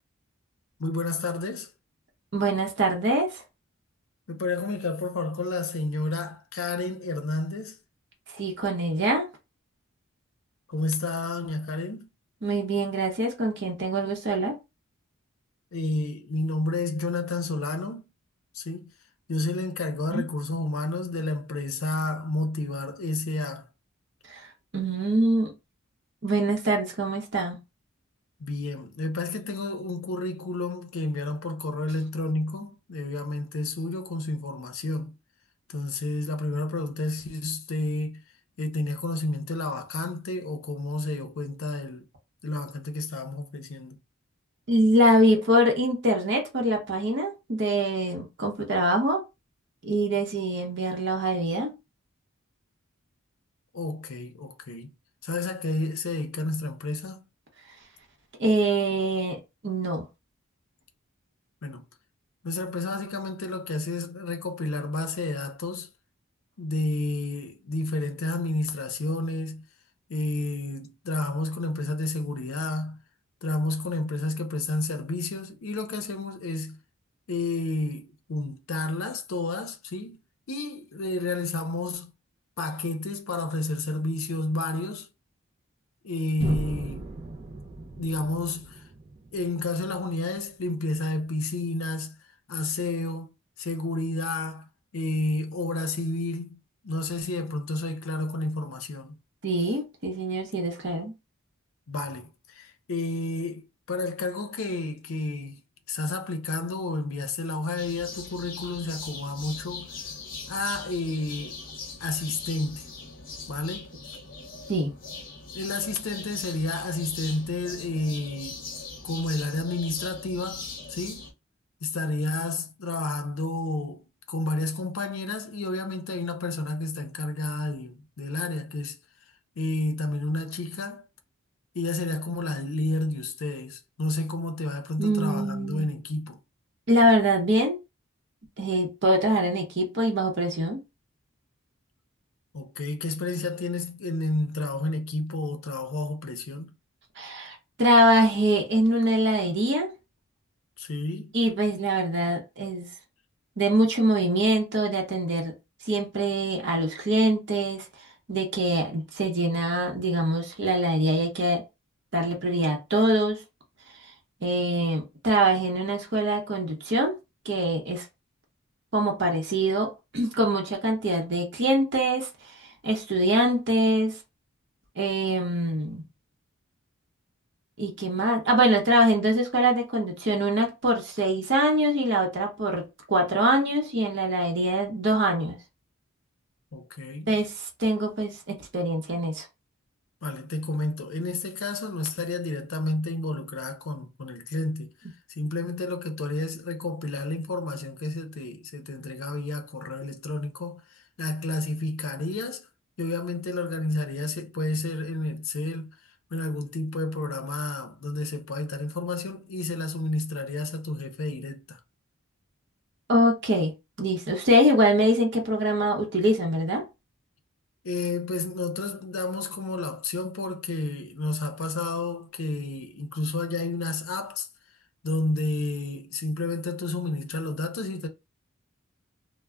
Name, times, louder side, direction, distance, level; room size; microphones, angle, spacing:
voice 1, 0.8-1.7 4.3-7.8 10.7-12.1 15.7-18.0 18.5-18.9 19.3-23.7 28.4-35.1 35.7-38.2 38.6-42.1 42.4-44.0 53.7-54.9 55.2-57.2 61.6-61.8 62.4-65.9 66.6-69.6 70.1-73.0 73.4-76.8 77.3-80.2 80.5-82.1 82.6-85.1 86.0-87.1 88.0-88.8 89.3-92.1 92.5-94.7 94.9-96.6 96.8-99.2 101.9-105.6 105.9-109.9 110.5-111.6 112.0-112.9 113.5-113.9 115.5-118.6 119.0-121.3 121.8-124.0 124.3-129.0 129.6-131.1 131.7-136.4 142.5-146.7 150.8-151.3 186.7-187.3 190.2-194.9 195.4-202.7 203.0-205.9 206.3-211.8 217.8-224.5 225.0-228.1, left 2 dB, 85° left, 0.6 m, -30 dB
voice 2, 2.3-3.4 8.3-9.3 12.4-14.6 20.1-20.2 24.3-24.4 24.7-25.5 26.2-27.6 44.7-49.2 49.8-51.7 58.4-60.0 99.4-101.1 114.7-114.9 135.0-135.9 136.9-137.8 138.6-140.8 147.2-149.9 151.3-152.9 153.6-155.5 155.8-157.8 158.3-161.6 162.1-163.4 164.4-167.2 167.4-168.0 168.9-172.3 172.8-174.2 175.0-176.0 177.8-185.6 187.3-189.4 213.1-213.7 214.0-216.8, right 1 dB, 55° right, 0.8 m, -24 dB
sound 1, 86.4-90.4, right 2 dB, 30° right, 0.3 m, -36 dB
sound 2, 107.8-121.3, left 4 dB, 45° left, 0.7 m, -40 dB
2.2 x 2.0 x 3.5 m
head